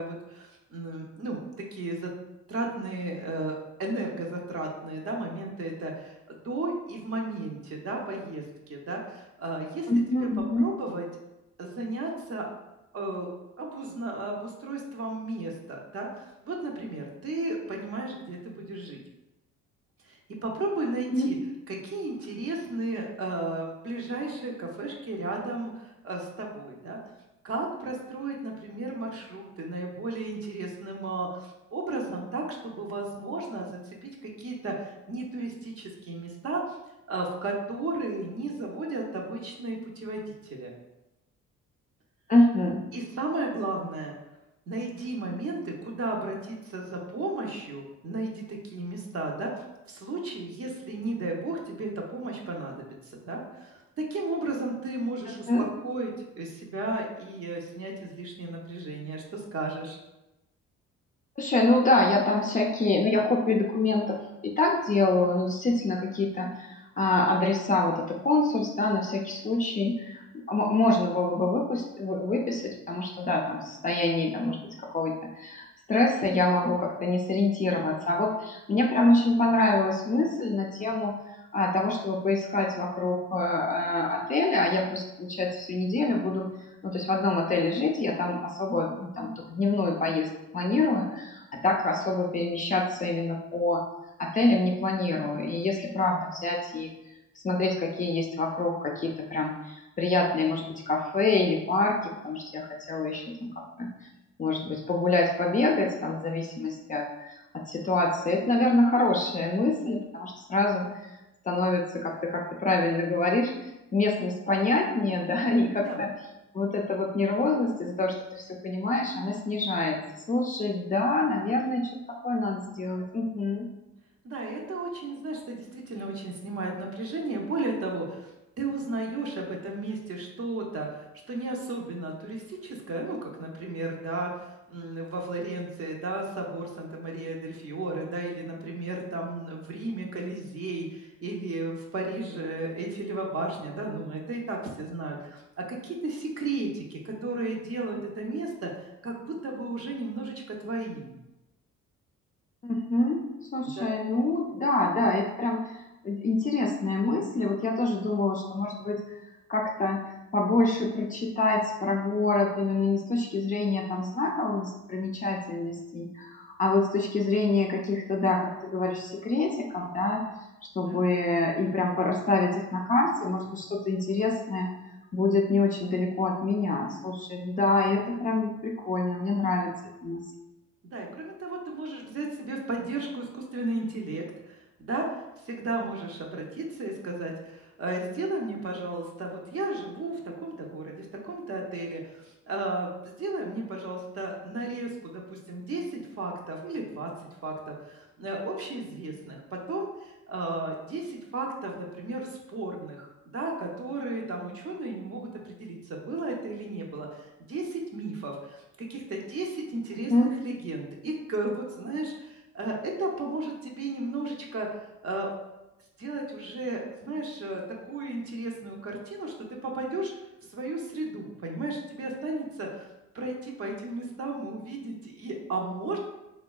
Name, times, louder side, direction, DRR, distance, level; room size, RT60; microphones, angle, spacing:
voice 1, 0.0-1.4 1.7-2.1 2.5-9.9 10.2-11.0 11.6-12.5 12.9-13.3 13.6-19.0 20.0-21.4 21.7-27.0 27.4-36.8 37.1-40.2 40.5-40.7 42.9-44.1 44.7-49.5 49.9-60.0 115.8-116.0 124.2-128.3 128.6-148.7 149.0-151.1 153.6-153.9 170.9-171.0 180.9-184.6 184.9-185.1 185.4-214.7 215.0-215.3 216.0-220.1 220.4-222.9 223.1-226.0, right 2 dB, 50° right, 0 dB, 0.7 m, -34 dB
voice 2, 9.9-10.7 21.1-21.3 42.3-42.8 55.5-55.6 61.4-64.2 64.4-81.2 81.5-86.5 86.8-93.8 94.2-96.9 97.4-103.9 104.4-107.4 107.7-110.9 111.5-116.1 116.5-120.0 120.3-123.7 152.6-153.3 153.5-155.8 156.0-159.0 159.5-170.2 170.8-174.7 175.1-179.7 180.0-180.2 210.1-210.3, left 2 dB, 25° left, 1 dB, 0.4 m, -26 dB
3.5 x 2.2 x 2.3 m, 0.95 s
cardioid pair, 90°, 30 cm